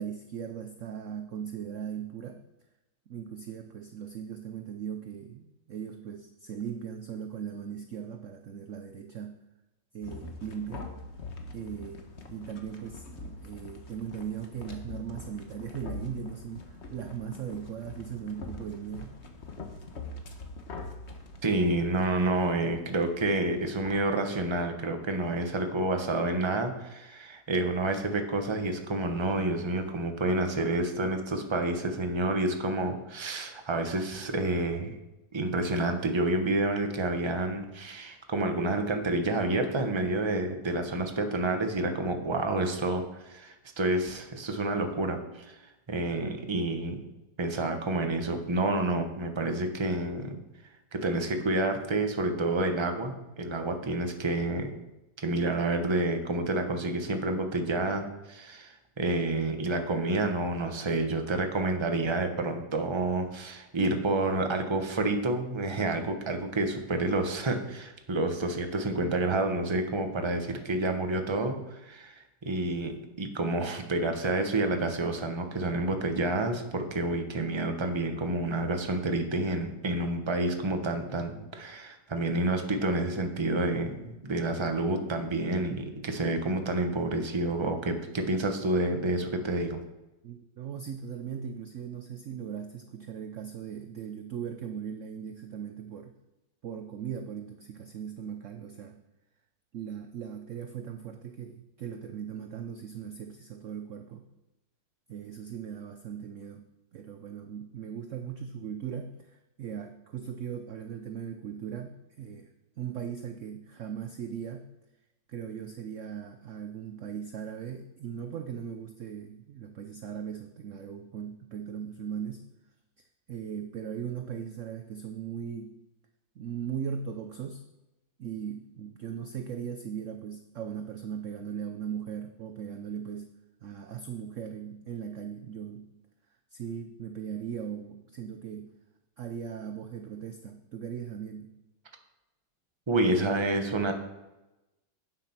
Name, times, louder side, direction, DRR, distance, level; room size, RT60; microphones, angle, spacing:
voice 1, 0.0-2.4 3.1-9.4 9.9-10.9 11.5-12.0 12.3-19.1 90.2-96.1 96.6-99.0 99.7-104.3 105.1-106.6 106.9-112.5 112.8-114.7 115.3-122.4 123.3-125.7 126.4-127.6 128.2-133.3 133.6-135.9 136.5-138.7 139.2-141.5, right 8 dB, 65° right, 7 dB, 0.8 m, -38 dB
sound 1, 10.0-24.1, left 2 dB, 45° left, 1.3 m, -44 dB
voice 2, 21.4-35.0 35.3-45.6 45.9-47.0 47.4-50.4 50.9-54.7 55.2-89.8 142.9-143.9, right 2 dB, 20° right, 5 dB, 0.9 m, -29 dB
9.2 x 7.8 x 5.8 m, 1.0 s
omnidirectional pair, 1.9 m